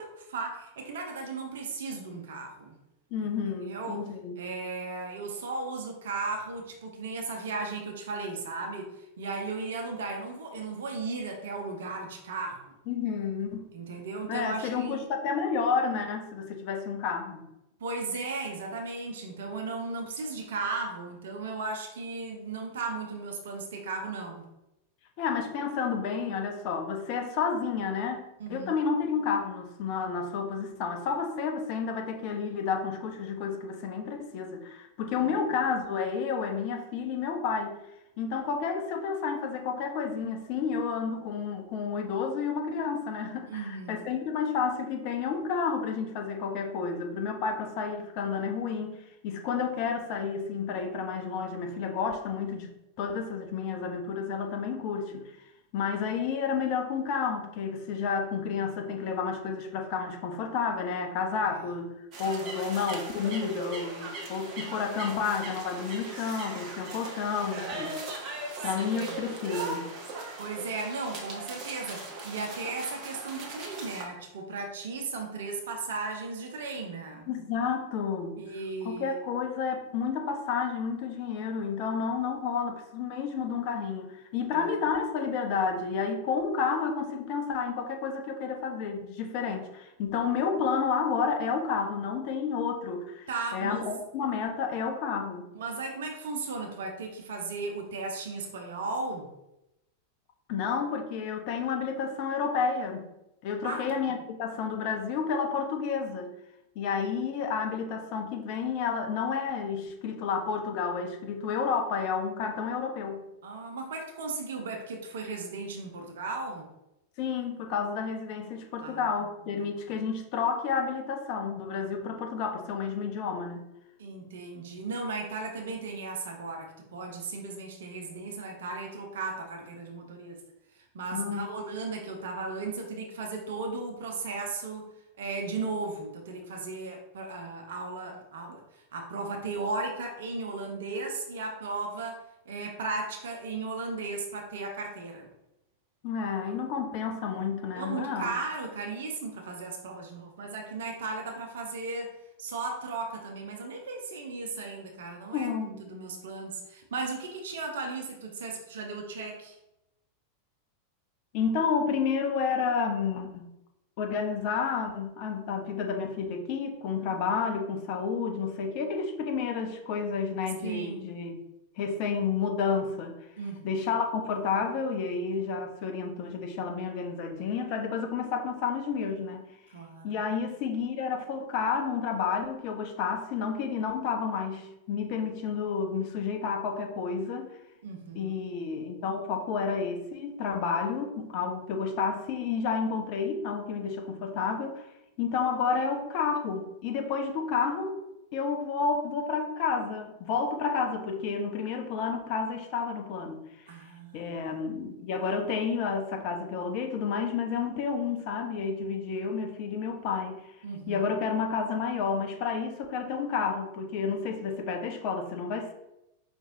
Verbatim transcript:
É que, na verdade, eu não preciso de um carro, Uhum, entendeu? entendi. É, eu só uso o carro, tipo, que nem essa viagem que eu te falei, sabe? E aí eu ia alugar, eu não vou, eu não vou ir até o lugar de carro, Uhum. entendeu? Então eu É, acho seria um custo que, até maior, né? Se você tivesse um carro. pois é, exatamente. Então eu não, não preciso de carro, então eu acho que não tá muito nos meus planos ter carro, não. É, mas pensando bem, olha só, você é sozinha, né? Eu também Uhum. não teria um carro no- na, na sua posição. É só você, você ainda vai ter que ali lidar com os custos de coisas que você nem precisa. Porque o meu caso é eu, é minha filha e meu pai. Então, qualquer, se eu pensar em fazer qualquer coisinha assim, eu ando com, com um idoso e uma criança, né? É Uhum. sempre mais fácil que tenha um carro para a gente fazer qualquer coisa. Para o meu pai, para sair, ficar andando é ruim. E se quando eu quero sair assim para ir para mais longe, minha filha gosta muito de todas essas minhas aventuras, ela também curte. Mas aí era melhor com carro, porque aí você já com criança tem que levar mais coisas para ficar mais confortável, né? Casaco, É. ou, ou não, comida, ou, ou se for acampar, já não vai dormir no chão, tem que ter um colchão, enfim. Para mim eu prefiro. Pois é, não, com certeza. E até essa questão do trem, né? Tipo, pra ti são três passagens de trem, né? Exato. Qualquer E. coisa é muita passagem, muito dinheiro, então não, não rola, preciso mesmo de um carrinho. E para me dar essa liberdade, e aí com o carro eu consigo pensar em qualquer coisa que eu queira fazer de diferente. Então o meu plano agora é o carro, não tem outro. Tá, É a mas, próxima meta é o carro. mas aí como é que funciona? Tu vai ter que fazer o teste em espanhol? Não, porque eu tenho uma habilitação europeia. Eu troquei a Ah, minha habilitação do Brasil pela portuguesa. E aí a habilitação que vem, ela não é escrito lá Portugal, é escrito Europa, é um cartão europeu. ah, mas como é que tu conseguiu? É porque tu foi residente em Portugal? Sim, por causa da residência de Ah, Portugal. Permite que a gente troque a habilitação do Brasil para Portugal, para ser o mesmo idioma, né? entendi. Não, na Itália também tem essa agora, que tu pode simplesmente ter residência na Itália e trocar a tua carteira de motorista. Mas na Ah, Holanda, que eu estava antes, eu teria que fazer todo o processo é, de novo. Então, eu teria que fazer ah, aula, aula, a prova teórica em holandês e a prova é, prática em holandês para ter a carteira. é, e não compensa muito, né? Não, muito Ah, caro, caríssimo para fazer as provas de novo. Mas aqui na Itália dá para fazer só a troca também. Mas eu nem pensei nisso ainda, cara. Não é muito hum. dos meus planos. Mas o que que tinha na tua lista que tu dissesse que tu já deu o check? Então, o primeiro era hum, organizar a, a vida da minha filha aqui, com trabalho, com saúde, não sei o quê, aquelas primeiras coisas, né, de, Sim. de recém-mudança. Deixar ela confortável, e aí já se orientou, já deixar ela bem organizadinha, para depois eu começar a pensar nos meus, né? E Claro. aí a seguir era focar num trabalho que eu gostasse, não queria, não estava mais me permitindo me sujeitar a qualquer coisa. Uhum. E então o foco era esse, trabalho, algo que eu gostasse e já encontrei, algo que me deixa confortável. Então agora é o carro. E depois do carro eu vou, vou para casa, volto para casa, porque no primeiro plano casa estava no plano. Ah, E agora eu tenho essa casa que eu aluguei e tudo mais, mas é um T um, sabe? E aí dividi eu, meu filho e meu pai. E agora eu uhum. quero uma casa maior, mas para isso eu quero ter um carro, porque eu não sei se vai ser perto da escola, se não vai ser.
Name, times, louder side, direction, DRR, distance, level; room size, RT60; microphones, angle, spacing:
voice 1, 0.0-2.8 3.6-4.0 4.4-12.7 13.7-15.1 17.8-24.5 28.4-28.8 35.2-35.4 43.5-44.1 61.4-61.7 68.6-68.7 69.1-69.2 70.4-77.3 78.4-79.2 84.5-84.7 93.3-93.9 95.5-99.3 103.6-103.8 113.4-116.7 118.8-119.2 119.6-119.7 124.0-130.4 130.8-134.9 135.2-145.3 147.7-152.1 152.4-159.6 170.6-171.1 173.4-173.8 179.7-180.2 187.8-188.4 203.7-204.3 210.6-211.1, right 3 dB, 60° right, 2 dB, 0.7 m, -36 dB
voice 2, 3.1-4.4 12.9-13.7 14.3-17.4 25.2-37.8 38.2-49.0 49.2-55.3 55.7-61.9 62.2-68.0 68.6-69.9 77.3-78.3 78.8-95.5 100.5-103.1 103.4-106.3 106.8-113.2 117.2-123.6 131.1-131.5 146.0-148.3 155.3-155.8 161.3-163.5 164.0-171.4 171.8-173.2 173.6-179.5 180.0-187.6 188.1-194.8 195.2-198.0 198.3-203.7 204.1-210.4 210.9-215.7, left 6 dB, 45° left, 3 dB, 0.7 m, -30 dB
sound 1, 62.1-74.0, right 3 dB, 35° right, 0.9 m, -39 dB
5.1 x 3.1 x 2.7 m, 0.89 s
figure-of-eight pair, 90°, 0 cm